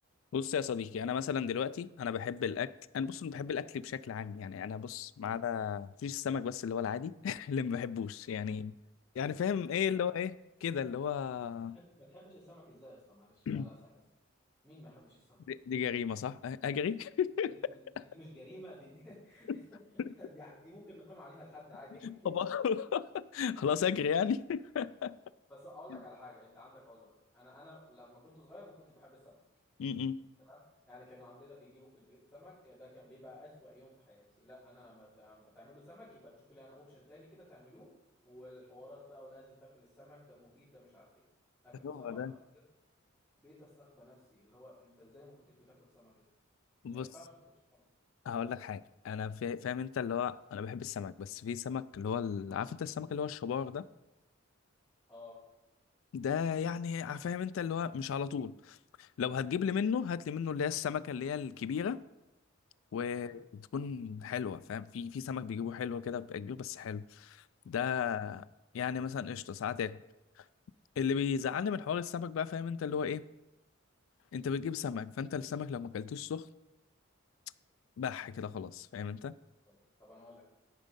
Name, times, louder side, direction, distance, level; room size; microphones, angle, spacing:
voice 1, 0.3-8.7 9.2-10.3 10.6-11.8 13.5-13.7 15.5-17.5 20.0-20.1 22.0-25.2 29.8-30.3 41.8-42.3 46.8-47.1 48.3-53.8 56.1-62.0 62.9-68.4 68.7-70.0 70.4-70.5 71.0-73.2 74.3-76.5 78.0-79.3, left 7 dB, 65° left, 0.3 m, -35 dB
voice 2, 11.3-14.0 14.6-15.4 17.5-19.6 19.9-22.3 25.5-29.4 30.4-30.6 30.9-37.9 38.2-41.2 41.6-42.6 43.4-46.2 46.9-47.4 47.7-47.8 55.1-55.4 63.0-63.4 71.2-71.4 79.7-80.4, left 1 dB, 10° left, 2.8 m, -54 dB
12.5 x 5.2 x 5.3 m
head